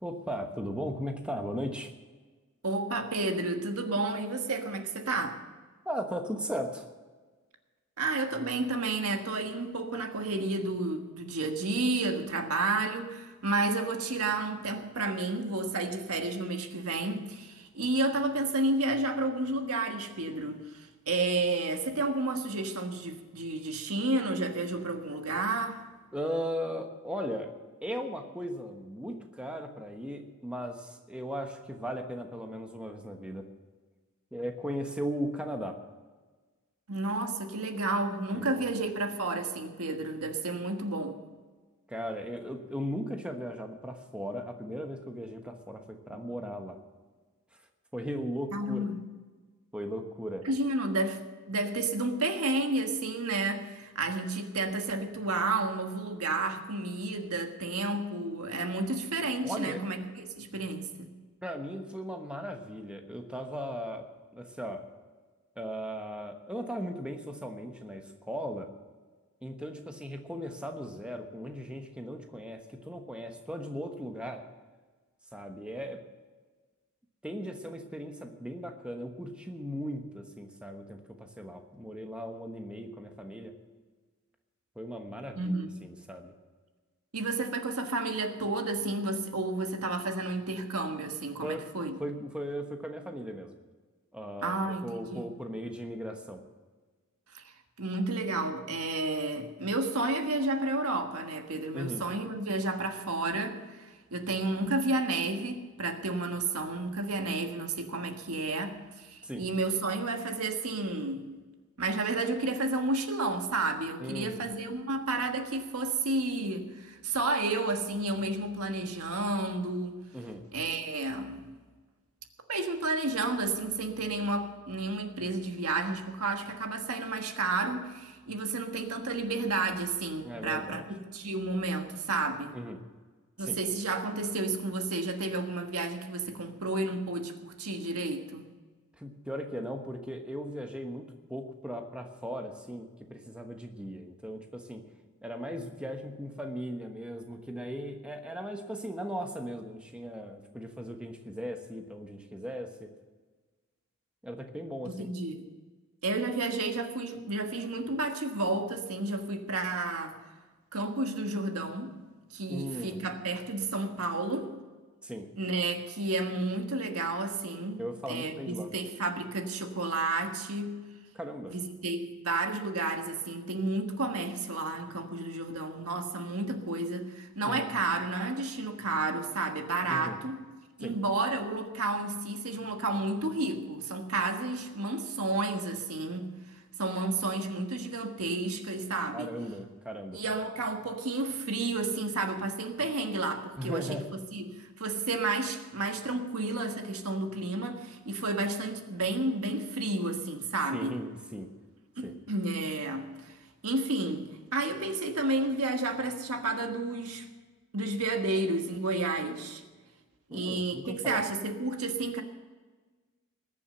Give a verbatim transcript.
Opa, tudo bom? Como é que tá? Boa noite. Opa, Pedro, tudo bom? E você, como é que você tá? Ah, tá tudo certo. Ah, eu tô bem também, né? Tô aí um pouco na correria do, do dia a dia, do trabalho, mas eu vou tirar um tempo pra mim, vou sair de férias no mês que vem. E eu tava pensando em viajar para alguns lugares, Pedro. É, você tem alguma sugestão de, de destino? Já viajou para algum lugar? Ah, olha, é uma coisa muito cara para ir, mas eu acho que vale a pena pelo menos uma vez na vida. É conhecer o Canadá. Nossa, que legal! Nunca viajei pra fora assim, Pedro. Deve ser muito bom. Cara, eu, eu, eu nunca tinha viajado para fora. A primeira vez que eu viajei para fora foi para morar lá. Foi loucura. Caramba. Foi loucura. Imagino, deve, deve ter sido um perrengue, assim, né? A gente tenta se habituar a um novo lugar, comida, tempo. É muito diferente, né? Olha, Como é que foi essa experiência? para mim foi uma maravilha. Eu tava, assim, ó, ah, eu não tava muito bem socialmente na escola. Então, tipo assim, recomeçar do zero com um monte de gente que não te conhece, que tu não conhece, tu é de outro lugar, sabe? É, tende a ser uma experiência bem bacana. Eu curti muito, assim, sabe, o tempo que eu passei lá. Morei lá um ano e meio com a minha família. Foi uma maravilha, assim, Uhum. sabe? E você foi com a sua família toda, assim, você- ou você estava fazendo um intercâmbio, assim, como é que Foi, foi? foi, foi, foi com a minha família mesmo. Ah, Ah, por, por, entendi. por meio de imigração. Muito legal. É, meu sonho é viajar para a Europa, né, Pedro? Meu sonho é Uhum. viajar para fora. Eu tenho, nunca vi a neve, para ter uma noção, nunca vi a neve, não sei como é que é. E meu Sim. sonho é fazer assim, mas na verdade eu queria fazer um mochilão, sabe? Eu queria fazer Uhum. uma parada que fosse só eu, assim, eu mesmo planejando. Uhum. É, mesmo planejando, assim, sem ter nenhuma, nenhuma empresa de viagens, porque eu acho que acaba saindo mais caro e você não tem tanta liberdade, assim, É pra, pra verdade. curtir o momento, sabe? Uhum. Não sei se Sim. já aconteceu isso com você, já teve alguma viagem que você comprou e não pôde curtir direito? Pior é que não, porque eu viajei muito pouco pra, pra fora, assim, que precisava de guia. Então, tipo assim, era mais viagem com família mesmo, que daí é- era mais, tipo assim, na nossa mesmo. A gente tinha, a gente podia fazer o que a gente quisesse, ir pra onde a gente quisesse. Era até que bem bom, assim. Entendi. Eu já viajei, já fui, já fiz muito bate e volta, assim, já fui para Campos do Jordão, que fica Hum, perto de São Paulo, sim. né? Que é muito legal, Eu assim. ia falar muito É, bem de lá. visitei fábrica de chocolate, Caramba. visitei vários lugares, assim. Tem muito comércio lá em Campos do Jordão. Nossa, muita coisa. Não é Uhum. caro, não é destino caro, sabe? É barato. Uhum. Sim. Embora o local em si seja um local muito rico. São casas, mansões, assim. São mansões muito gigantescas, sabe? Caramba, caramba. E é um local um pouquinho frio, assim, sabe? Eu passei um perrengue lá, porque eu achei que fosse, fosse ser mais, mais tranquila essa questão do clima. E foi bastante, bem, bem frio, assim, sabe? Sim, sim, sim. É, enfim, aí eu pensei também em viajar para essa Chapada dos, dos Veadeiros, em Goiás. Nunca, E o nunca que, ouvi que você acha? falar. Você curte assim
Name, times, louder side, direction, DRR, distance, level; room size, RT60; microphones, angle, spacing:
voice 1, 0.0-1.9 5.8-6.9 26.1-27.5 27.8-33.4 34.3-35.8 38.3-38.7 41.9-46.8 47.9-48.8 49.7-50.5 59.4-59.8 61.4-64.1 64.3-64.8 65.6-68.7 69.4-74.4 75.3-76.0 77.2-83.5 84.8-85.5 85.8-86.3 91.4-91.7 92.0-93.5 94.1-94.6 94.8-96.4 101.7-102.1 109.2-109.5 114.0-114.4 120.1-120.4 130.2-130.8 132.5-132.8 133.4-133.6 139.0-144.8 145.2-152.9 154.2-155.1 162.5-163.1 165.0-165.3 167.8-168.7 171.1-171.5 177.4-177.7 179.9-180.2 180.8-181.0 189.1-190.2 193.6-194.0 200.7-201.5 202.0-202.1 210.3-211.2, equal, 5° right, 4 dB, 1.1 m, -37 dB
voice 2, 2.6-5.4 8.0-25.8 36.9-41.2 48.5-48.9 50.4-51.2 51.5-61.1 85.4-85.7 87.1-91.9 94.4-95.3 97.3-97.4 97.8-111.3 111.8-120.0 120.5-121.5 122.5-132.6 133.4-138.5 154.8-155.5 156.0-160.2 160.7-162.0 162.3-164.5 165.4-170.8 171.5-180.4 180.8-186.4 186.8-189.3 190.1-200.9 202.0-203.4 203.6-207.3 207.7-209.6 210.3-212.2, right 2 dB, 90° right, 5 dB, 1.5 m, -31 dB
19.5 x 7.2 x 7.7 m, 1.3 s
head